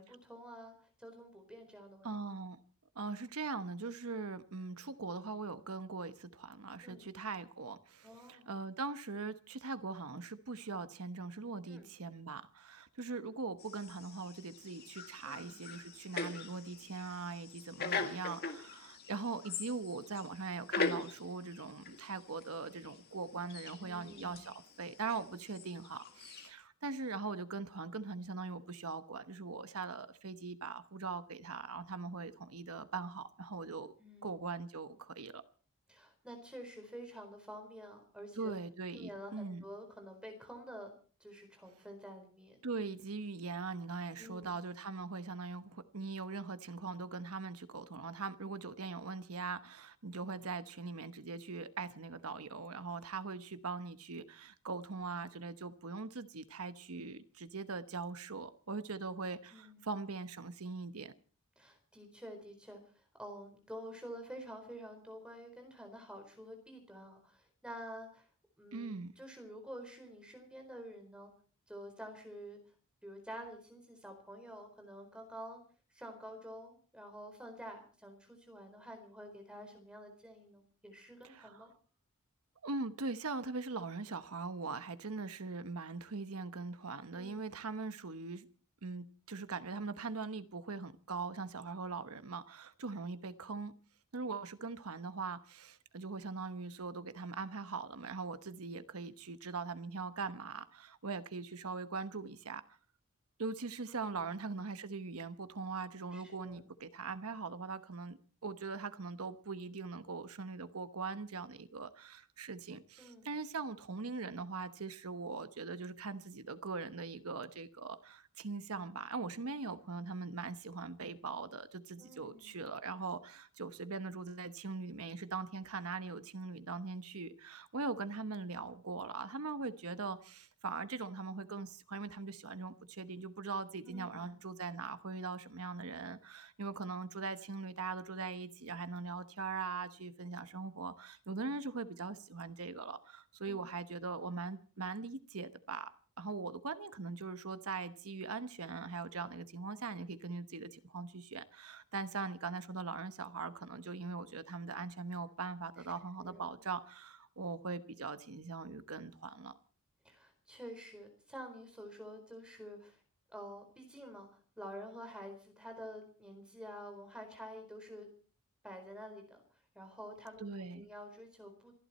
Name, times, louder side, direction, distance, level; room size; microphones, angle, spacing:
voice 1, 0.0-2.1 6.8-7.1 8.0-8.5 11.7-11.9 15.2-15.6 23.8-24.5 25.3-25.4 34.0-34.3 35.9-38.6 38.9-40.9 41.2-42.6 44.2-44.6 59.5-59.9 61.6-68.3 68.6-71.3 71.7-72.6 73.0-75.6 75.9-81.7 87.1-87.4 103.9-104.3 106.1-106.6 113.0-113.3 122.0-122.6 133.9-134.3 143.4-143.7 155.8-155.9 156.2-156.6 160.0-163.0 163.3-168.1 168.6-169.4 169.7-171.7, equal, 5° right, 4.3 m, -49 dB
voice 2, 2.0-2.6 2.9-33.9 34.2-35.4 38.4-39.6 42.6-61.1 68.7-69.1 81.2-81.6 82.6-88.5 88.8-93.7 94.1-102.6 103.4-145.9 146.2-159.5 170.4-170.9, right 4 dB, 80° right, 1.0 m, -41 dB
sound 1, 13.6-26.5, left 4 dB, 45° left, 1.9 m, -42 dB
27.5 x 11.5 x 4.3 m
head